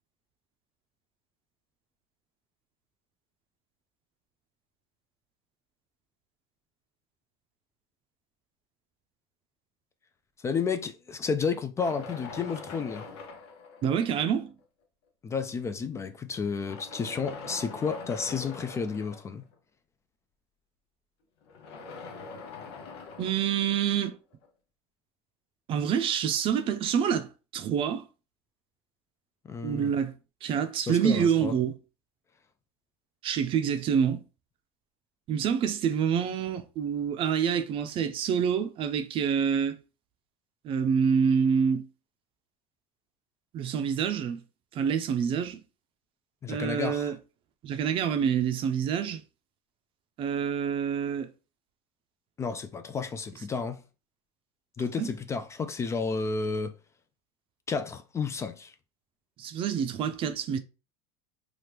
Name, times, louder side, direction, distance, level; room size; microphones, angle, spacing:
voice 1, 10.4-13.1 15.2-19.4 29.5-29.9 30.9-31.6 46.4-47.1 52.4-53.8 54.8-56.7 57.7-58.7, left 5 dB, 20° left, 0.3 m, -31 dB
sound 1, 11.8-14.5 15.3-15.4 16.5-19.5 21.4-24.5, left 4 dB, 90° left, 0.8 m, -43 dB
voice 2, 13.8-14.5 23.2-24.2 25.7-28.0 29.6-30.1 30.4-31.7 33.2-34.2 35.3-39.8 40.6-41.9 43.5-44.4 44.7-45.6 46.5-47.1 47.6-49.2 50.2-51.3 55.0-55.1 59.4-60.6, right 7 dB, 40° right, 0.5 m, -27 dB
2.9 x 2.4 x 3.4 m
supercardioid pair, 120°, 13 cm